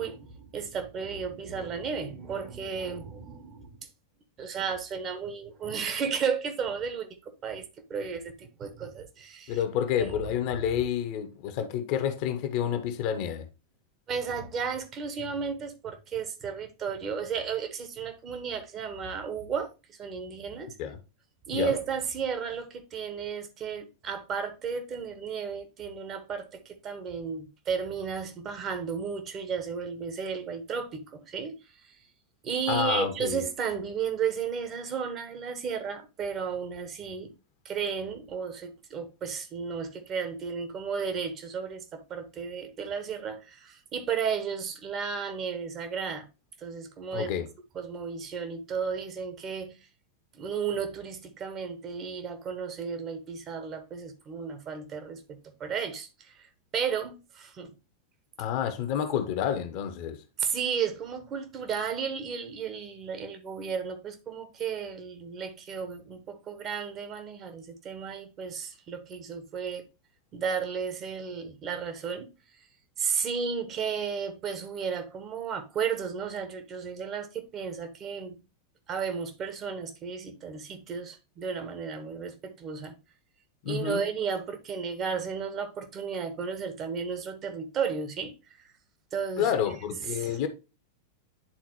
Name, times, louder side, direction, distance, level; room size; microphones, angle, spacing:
voice 1, 0.0-3.9 4.4-7.6 7.9-9.6 10.0-10.1 14.1-20.8 21.5-31.5 31.8-32.0 32.4-37.3 37.6-46.3 46.6-47.3 47.7-49.8 50.3-56.5 56.7-57.7 60.4-69.9 70.3-72.3 73.0-78.4 78.9-82.9 83.6-88.7 89.1-89.5 90.1-90.3, right 6 dB, 30° right, 1.1 m, -33 dB
voice 2, 9.5-13.5 20.8-21.0 21.5-21.7 32.7-33.4 47.1-47.5 58.4-60.2 83.6-84.0 89.4-90.5, left 9 dB, 45° left, 0.9 m, -29 dB
10.0 x 3.9 x 3.0 m
figure-of-eight pair, 90°, 0 cm